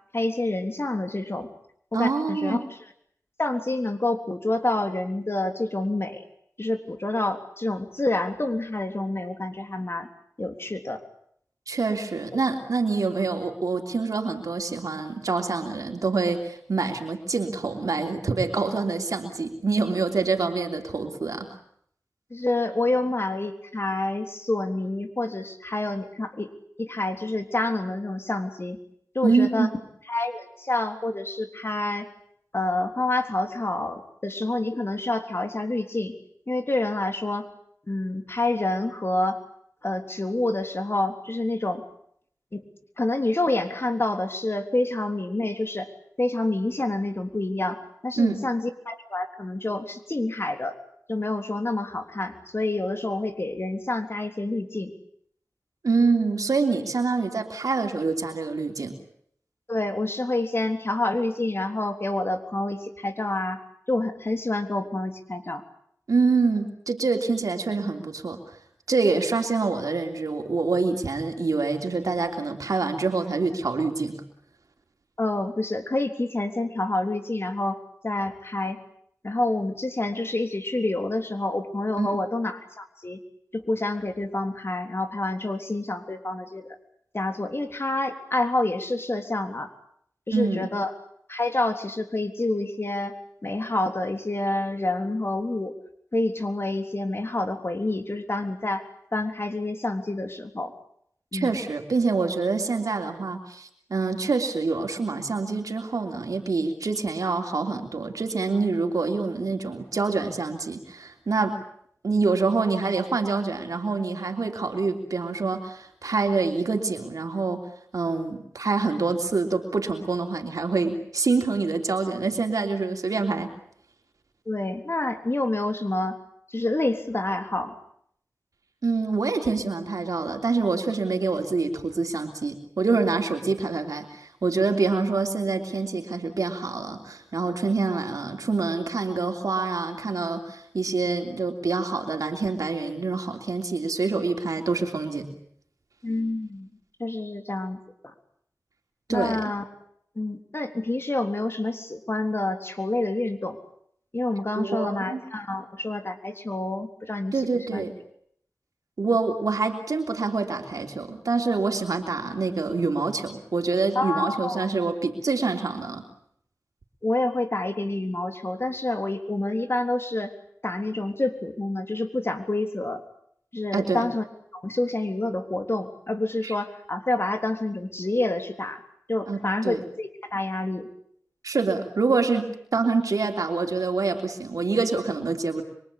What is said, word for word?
拍一些人像的这种，我感觉哦，相机能够捕捉到人的这种美，就是捕捉到这种自然动态的这种美，我感觉还蛮有趣的。确实。那那你有没有我我听说很多喜欢照相的人都会买什么镜头，买特别高端的相机，你有没有在这方面的投资啊？就是我有买了一台索尼，或者是还有你看一一台就是佳能的那种相机，就我觉得拍嗯，人像或者是拍呃花花草草的时候，你可能需要调一下滤镜，因为对人来说，嗯，拍人和呃植物的时候，就是那种你可能你肉眼看到的是非常明媚，就是非常明显的那种不一样，但是你相嗯。机拍出来可能就是静态的，就没有说那么好看，所以有的时候我会给人像加一些滤镜。嗯，所以你相当于在拍的时候就加这个滤镜。对，我是会先调好滤镜，然后给我的朋友一起拍照啊，就我很很喜欢跟我朋友一起拍照。嗯，这这个听起来确实很不错，这也刷新了我的认知。我我我以前以为就是大家可能拍完之后才去调滤镜。呃，不是，可以提前先调好滤镜，然后再拍。然后我们之前就是一起去旅游的时候，我朋友和我都拿了相机，就互相给对方拍，然后拍完之后欣赏对方的这个佳作，因为他爱好也是摄像嘛，就是觉嗯。得拍照其实可以记录一些美好的一些人和物，可以成为一些美好的回忆，就是当你在翻开这些相机的时候，嗯。确实，并且我觉得现在的话，嗯，确实有了数码相机之后呢，也比之前要好很多。之前你如果用的那种胶卷相机，那你有时候你还得换胶卷，然后你还会考虑，比方说拍个一个景，然后嗯，拍很多次都不成功的话，你还会心疼你的胶卷。那现在就是随便拍。对，那你有没有什么就是类似的爱好？嗯，我也挺喜欢拍照的，但是我确实没给我自己投资相机，我就是拿手机拍拍拍。我觉得，比方说现在天气开始变好了，然后春天来了，出门看个花呀，看到一些就比较好的蓝天白云这种好天气，随手一拍都是风景。嗯，确实是这样子的。对。那，嗯，那你平时有没有什么喜欢的球类的运动？因为我们刚刚说了嘛，我像我说了打台球，不知道你对喜不喜欢？对对，我我还真不太会打台球，但是我喜欢打那个羽毛球，我觉得羽毛球算是我比最擅长的了。我也会打一点点羽毛球，但是我一我们一般都是打那种最普通的，就是不讲规则，就是哎，当成一对。种休闲娱乐的活动，而不是说啊非要把它当成一种职业的去打，就啊，反而会给自对。己太大压力。是的，如果是当成职业打，我觉得我也不行，我一个球可能都接不住。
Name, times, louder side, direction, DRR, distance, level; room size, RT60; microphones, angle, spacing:
voice 1, 0.1-1.5 2.0-2.8 3.4-6.2 6.6-10.1 10.4-11.0 22.3-26.5 26.8-28.8 29.2-29.7 30.1-32.1 32.5-36.1 36.5-37.5 37.9-39.4 39.8-41.8 42.5-42.6 43.0-45.9 46.2-50.7 51.1-54.9 59.7-63.6 63.9-65.6 75.2-77.8 78.0-78.8 79.2-83.2 83.5-86.6 87.1-89.7 90.3-90.9 91.3-93.1 93.4-95.8 96.1-98.8 99.1-100.7 101.3-101.6 124.5-126.2 126.5-127.8 146.0-146.7 147.0-147.8 149.1-149.6 150.2-153.6 154.1-157.8 164.0-164.7 167.0-170.3 170.6-173.0 173.5-174.2 174.5-178.8 179.1-180.8, left 2 dB, 45° left, 6 dB, 3.6 m, -28 dB
voice 2, 1.9-2.6 11.7-21.6 29.2-29.7 48.2-48.4 55.8-59.0 66.1-68.4 68.9-74.2 82.0-82.1 90.3-90.7 101.3-111.6 112.0-117.6 117.9-123.5 128.8-145.3 149.1-149.4 154.5-155.2 157.3-157.9 159.0-166.0 173.7-174.0 176.4-176.5 179.3-179.8 181.4-185.6, right 4 dB, 90° right, 4 dB, 3.3 m, -26 dB
26.0 x 24.0 x 8.6 m, 0.69 s
wide cardioid pair, 45°, 6 cm